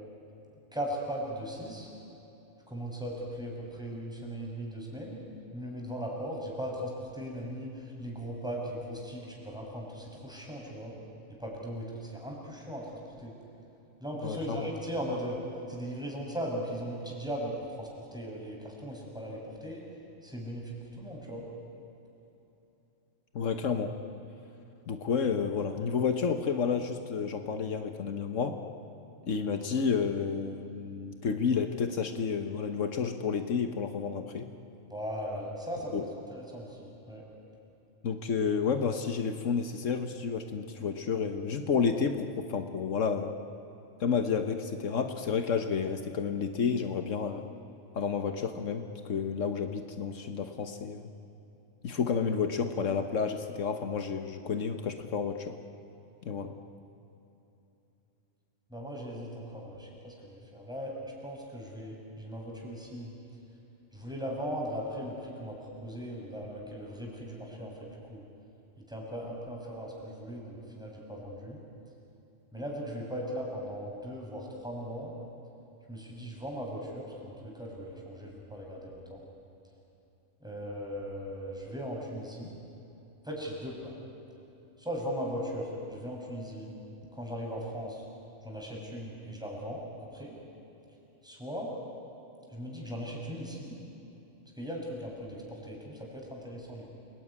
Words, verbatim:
quatre packs de six. Je commande ça depuis à peu près une semaine et demie, deux semaines. Je me le mets devant la porte. J'ai pas à transporter ni les gros packs, les gros sticks. Je peux rien prendre tout. C'est trop chiant, tu vois. Les packs d'eau et tout. C'est rien de plus chiant à transporter. Là, en plus, ouais, ils arrivent, tu sais, en mode. C'est des livraisons de ça. Donc, ils ont un petit diable pour transporter les cartons. Ils sont pas là à les porter. C'est bénéfique pour tout le monde, tu vois. Ouais, clairement. Donc ouais, euh, voilà. Niveau voiture, après, voilà, juste, euh, j'en parlais hier avec un ami à moi, et il m'a dit euh, que lui, il allait peut-être s'acheter euh, voilà, une voiture juste pour l'été et pour la revendre après. Voilà, ça, ça peut être Donc, intéressant aussi. Ouais. donc, euh, ouais, bah, si j'ai les fonds nécessaires, je me suis dit, je vais acheter une petite voiture euh, juste pour l'été, pour, pour, enfin, pour, voilà, faire ma vie avec, et cetera. Parce que c'est vrai que là, je vais rester quand même l'été, et j'aimerais bien euh, avoir ma voiture quand même, parce que là où j'habite, dans le sud de la France, c'est, euh, il faut quand même une voiture pour aller à la plage, et cetera. Enfin, moi, je, je connais, en tout cas, je préfère en voiture. Et voilà. Bah, moi, j'hésite encore. Je sais pas ce que je vais faire. Là, je pense que je vais. J'ai ma voiture ici. Je voulais la vendre. Après, le prix qu'on m'a proposé, bah, qui est le vrai prix du marché, en fait, du coup, il était un peu, un peu inférieur à ce que je voulais. Donc, au final, j'ai pas vendu. Mais là, vu que je vais pas être là pendant deux, voire trois mois, je me suis dit, je vends ma voiture, parce que dans tous les cas, je vais la changer, je ne vais pas la garder longtemps. Euh, je vais en Tunisie. En fait, j'ai deux plans. Soit je vends ma voiture, je vais en Tunisie. Quand j'arrive en France, j'en achète une et je la revends après. Soit je me dis que j'en achète une ici. Parce qu'il y a le truc un peu d'exporter et tout, ça peut être intéressant.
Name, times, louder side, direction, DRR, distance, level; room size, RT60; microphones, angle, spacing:
voice 1, 0.7-1.9 2.7-5.2 5.5-10.9 11.4-13.3 14.0-15.4 15.7-19.8 20.2-21.5 34.9-37.2 58.7-60.9 61.2-63.1 63.9-68.2 68.9-71.6 72.5-75.1 75.9-79.2 80.4-82.5 83.2-84.0 84.8-86.7 87.1-88.0 88.4-90.4 91.2-91.7 92.5-93.8 94.5-96.9, equal, 5° right, -2 dB, 6.2 m, -38 dB
voice 2, 14.2-14.7 23.3-23.9 24.9-28.6 29.3-34.5 35.9-36.0 38.0-43.3 44.0-47.4 47.9-51.1 51.8-55.5 56.2-56.5, left 6 dB, 80° left, 7 dB, 1.5 m, -30 dB
28.5 x 20.5 x 9.8 m, 3.0 s
omnidirectional pair, 1.3 m